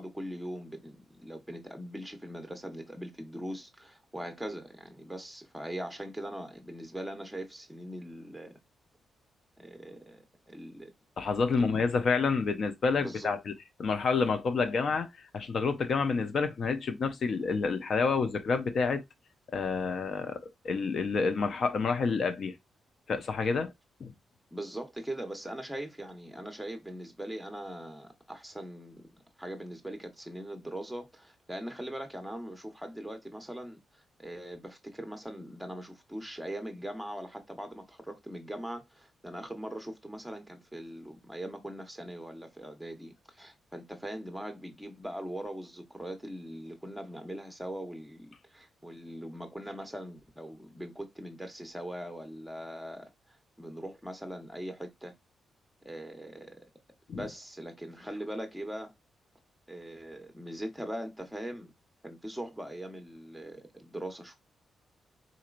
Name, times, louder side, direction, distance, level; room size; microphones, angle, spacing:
voice 1, 0.0-8.5 9.6-10.9 11.6-11.9 13.0-13.3 24.5-55.1 55.8-56.7 57.1-58.9 59.7-61.7 62.0-64.4, right 1 dB, ahead, 1.0 m, -41 dB
voice 2, 11.2-13.5 13.8-15.1 15.3-19.0 19.5-22.6 23.1-23.7 24.0-24.1 57.1-57.2, left 4 dB, 60° left, 0.6 m, -28 dB
4.0 x 2.9 x 2.5 m
supercardioid pair, 55°, 0 cm